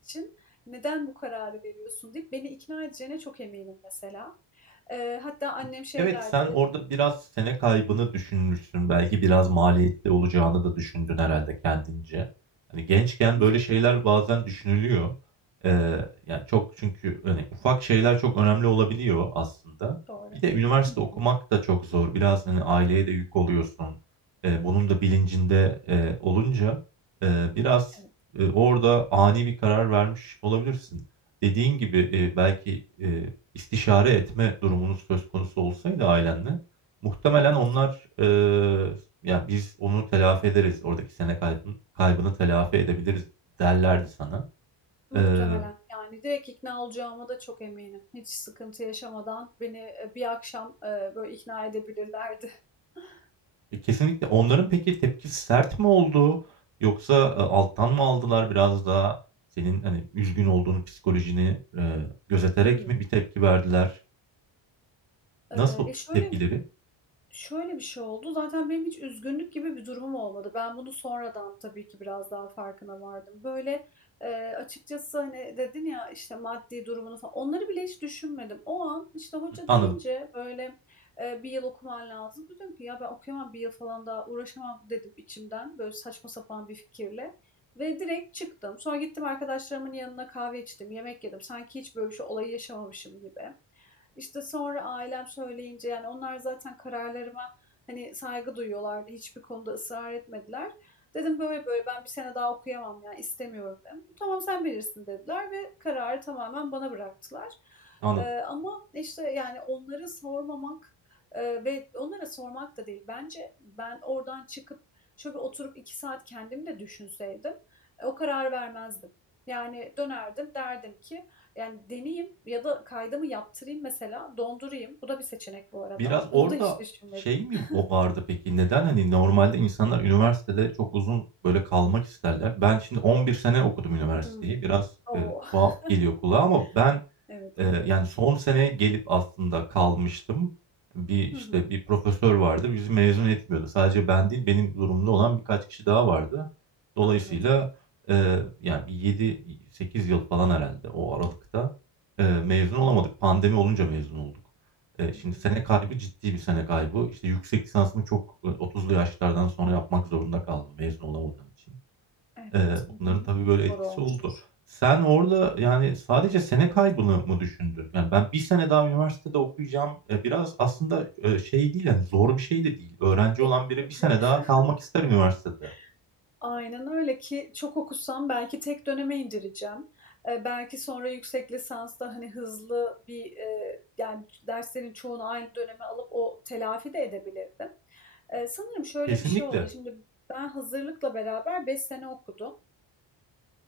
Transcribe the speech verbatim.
için neden bu kararı veriyorsun deyip beni ikna edeceğine çok eminim mesela. Eee, hatta annem şey Evet, sen derdi. orada biraz sene kaybını düşünmüşsün. Belki biraz maliyetli olacağını da düşündün herhâlde kendince. Hani, gençken böyle şeyler bazen düşünülüyor. Eee, yani, çok çünkü, hani, ufak şeyler çok önemli olabiliyor aslında. Doğru. Bir de Hı üniversite hı. okumak da çok zor. Biraz, hani, aileye de yük oluyorsun. Eee, bunun da bilincinde, eee, olunca, eee, biraz, Evet. eee, orada ani bir karar vermiş olabilirsin. Dediğin gibi, eee, belki, eee, istişare etme durumunuz söz konusu olsaydı ailenle, muhtemelen Evet. onlar, eee, "Ya, biz onu telafi ederiz, oradaki sene kaybını kaybını telafi edebiliriz." derlerdi sana. Eee Muhtemelen. Yani direkt ikna olacağıma da çok eminim. Hiç sıkıntı yaşamadan beni, eee, bir akşam, eee, böyle ikna edebilirlerdi. E, kesinlikle. Onların peki tepkisi sert mi oldu yoksa, eee, alttan mı aldılar biraz daha? Senin, hani, üzgün olduğunu, psikolojini, eee, gözeterek mi Hımm. bir tepki verdiler? Eee, ya Nasıl şöyle tepkileri? Şöyle bir şey oldu, zaten benim hiç üzgünlük gibi bir durumum olmadı. Ben bunu sonradan tabii ki biraz daha farkına vardım. Böyle, eee, açıkçası, hani, dedin ya, işte, maddi durumunu falan, onları bile hiç düşünmedim. O an, işte, hoca Anladım. deyince, böyle, eee, "Bir yıl okuman lazım." Dedim ki, "Ya, ben okuyamam, bir yıl falan daha uğraşamam." dedim içimden, böyle saçma sapan bir fikirle ve direkt çıktım. Sonra gittim arkadaşlarımın yanına kahve içtim, yemek yedim. Sanki hiç böyle bir şey olayı yaşamamışım gibi. İşte, sonra ailem söyleyince, yani, onlar zaten kararlarıma, hani, saygı duyuyorlardı. Hiçbir konuda ısrar etmediler. Dedim, "Böyle böyle, ben bir sene daha okuyamam, yani, istemiyorum." dedim. "Tamam, sen bilirsin." dediler ve kararı tamamen bana bıraktılar. Anladım. Eee, ama, işte, yani, onlara sormamak, eee, ve onlara sormak da değil, bence ben oradan çıkıp şöyle bir oturup iki saat kendim de düşünseydim, eee, o kararı vermezdim. Yani, dönerdim, derdim ki, yani, deneyeyim ya da kaydımı yaptırayım mesela, dondurayım. Bu da bir seçenek bu arada. Biraz Bunu da hiç orada düşünmedim. şey mi o vardı peki? Neden, hani, normalde insanlar üniversitede çok uzun böyle kalmak isterler. Ben şimdi on bir sene okudum Hımm. üniversiteyi. Biraz, eee, O! tuhaf geliyor kulağa ama ben, Evet. eee, yani, son seneye gelip aslında kalmıştım. Bir, Hı hı. işte, bir profesör vardı, bizi mezun etmiyordu. Sadece ben değil, benim durumda olan birkaç kişi daha vardı. Anladım. Dolayısıyla, eee, yani, bir yedi sekiz yıl falan herhâlde o aralıkta, eee, mezun olamadık. Pandemi olunca mezun olduk. Eee, şimdi sene kaybı ciddi bir sene kaybı. İşte, yüksek lisansımı çok, ııı, otuzlu yaşlardan sonra yapmak zorunda kaldım mezun olamadığım için. Eee, Evet. Hı Bunların hı. tabii böyle Zor etkisi oldu. olmuştur. Sen orada, yani, sadece sene kaybını mı düşündün? Yani, ben bir sene daha üniversitede okuyacağım, eee, biraz aslında, eee, şey değil, hani, zor bir şey de değil. Öğrenci olan biri bir sene daha kalmak ister üniversitede. Aynen öyle ki çok okusam belki tek döneme indireceğim. Eee, belki sonra yüksek lisansta, hani, hızlı bir, eee, yani, derslerin çoğunu aynı döneme alıp o telafi de edebilirdim. Eee, sanırım şöyle bir şey oldu. Kesinlikle. Şimdi ben hazırlıkla beraber beş sene okudum.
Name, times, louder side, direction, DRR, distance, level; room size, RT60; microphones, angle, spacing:
voice 1, 0.0-3.8 4.0-4.3 4.6-6.6 9.7-9.8 13.4-13.5 20.1-20.4 20.9-21.3 28.0-28.1 37.4-37.5 45.1-52.6 52.9-53.2 62.7-63.0 65.5-66.4 67.3-87.3 87.7-97.5 97.9-110.8 111.3-114.6 115.2-117.6 118.0-119.0 119.5-127.8 128.6-128.7 134.2-134.6 135.1-135.9 136.6-136.7 137.3-137.9 141.3-141.6 147.0-147.6 155.1-155.5 162.4-163.3 163.7-164.0 164.3-164.4 173.4-173.5 174.0-174.5 175.6-175.9 176.4-190.0 190.3-192.5, left 1 dB, 5° left, 5 dB, 1.2 m, -35 dB
voice 2, 6.0-12.2 12.7-15.1 15.6-20.0 20.3-24.0 24.4-26.8 27.2-27.9 28.3-31.0 31.4-33.3 33.5-36.6 37.0-37.9 38.2-39.0 39.2-43.2 43.6-44.4 45.1-45.6 53.9-56.4 56.8-59.1 59.6-63.9 65.5-65.9 66.1-66.6 79.7-79.9 108.0-108.2 126.0-126.7 127.3-128.1 128.4-134.9 135.1-137.0 137.6-140.5 140.9-146.5 147.0-147.6 148.1-149.5 149.9-151.7 152.2-154.3 155.0-161.3 162.5-163.7 164.0-164.2 164.8-175.7 189.1-189.6, right 6 dB, 60° right, 2 dB, 2.2 m, -24 dB
6.5 x 4.1 x 5.5 m, 0.29 s
wide cardioid pair, 170°, 45 cm